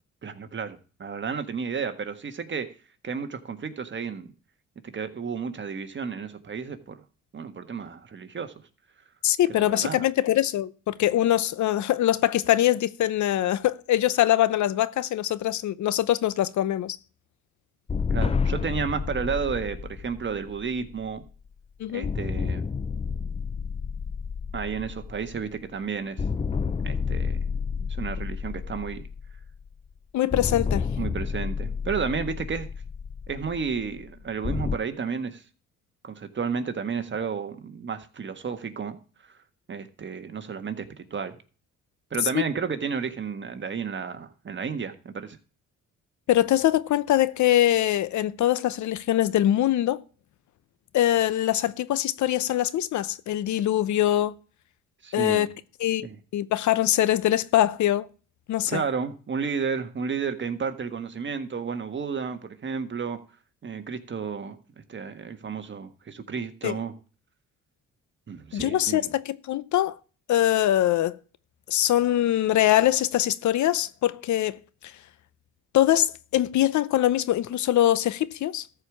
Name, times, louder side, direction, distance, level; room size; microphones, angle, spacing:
voice 1, 0.2-2.7 3.0-4.3 4.8-7.0 7.3-8.5 9.5-10.1 18.1-21.2 21.9-22.6 24.5-26.2 26.8-27.4 27.8-29.0 31.0-32.7 33.3-35.4 36.0-39.0 39.2-39.3 39.7-41.4 42.1-45.4 55.0-55.5 56.0-56.2 58.7-63.2 63.6-64.6 64.9-66.9 68.3-69.1, right 6 dB, 40° right, 1.6 m, -32 dB
voice 2, 9.2-17.0 21.8-22.1 30.1-30.9 46.3-50.0 50.9-54.3 55.1-55.5 55.8-56.1 56.3-58.1 58.5-58.8 66.6-66.8 68.5-70.0 70.3-71.2 71.7-74.6 75.7-78.7, left 13 dB, 70° left, 0.8 m, -23 dB
sound 1, 17.9-21.5 22.0-25.8 26.2-29.8 30.3-34.8, left 5 dB, 20° left, 0.5 m, -30 dB
14.0 x 5.0 x 7.2 m
cardioid pair, 90°, 30 cm